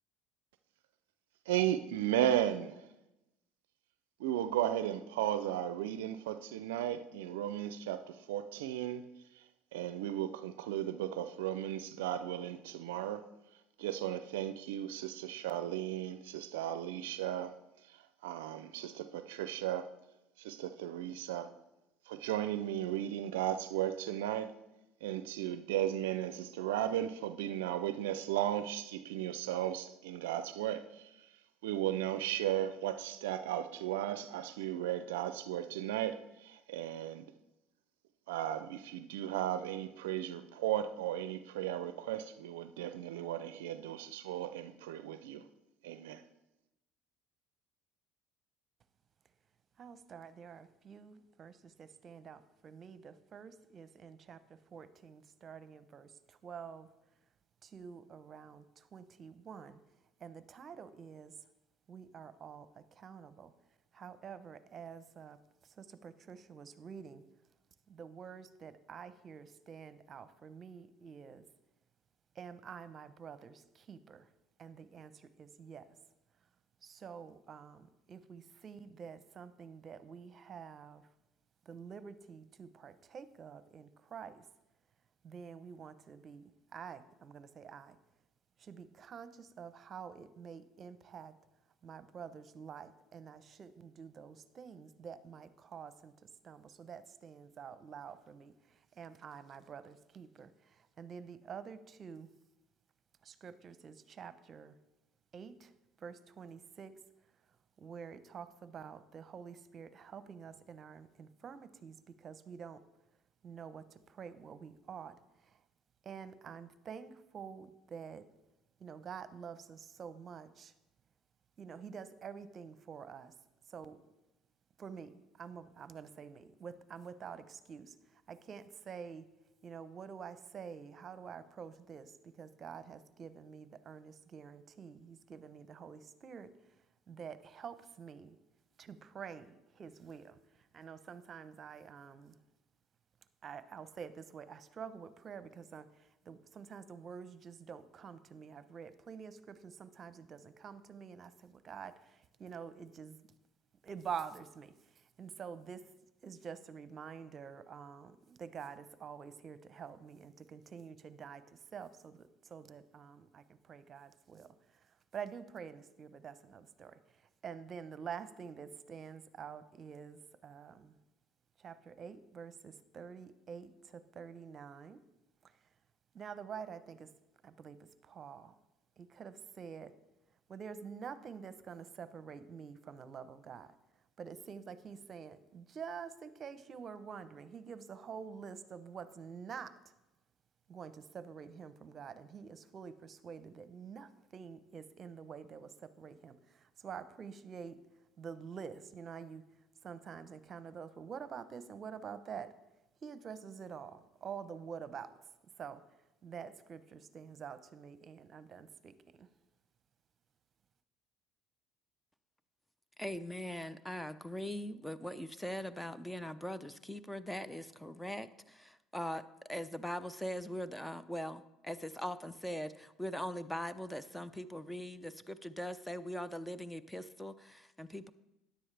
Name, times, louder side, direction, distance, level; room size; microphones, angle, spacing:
voice 1, 1.5-2.8 4.2-9.1 9.7-13.2 13.8-17.5 18.2-19.9 20.4-21.5 22.1-24.5 25.0-30.8 31.6-37.3 38.3-45.4 45.8-46.2, right 12 dB, 85° right, 0.4 m, -35 dB
voice 2, 49.8-56.9 57.6-59.8 60.2-61.5 61.9-63.5 63.9-67.2 67.9-71.4 72.3-74.3 74.6-76.0 76.8-81.1 81.6-84.5 85.2-88.0 88.6-91.3 91.8-102.3 103.2-104.7 105.3-105.7 106.0-107.0 107.8-112.8 113.4-115.6 116.0-118.3 118.8-120.7 121.6-123.3 123.7-124.1 124.8-129.3 129.6-136.8 137.1-138.4 138.8-142.4 143.4-153.2 153.8-155.9 156.2-171.0 171.6-175.0 175.4-175.7 176.1-177.1 177.4-178.6 179.0-179.9 180.5-183.8 184.2-189.9 190.7-199.4 199.8-202.5 203.0-205.2 205.6-205.8 206.2-209.3, right 7 dB, 45° right, 0.8 m, -48 dB
voice 3, 213.0-219.2 219.5-228.1, equal, 5° left, 0.6 m, -41 dB
13.0 x 10.0 x 3.4 m
hypercardioid pair, 70°, 0 cm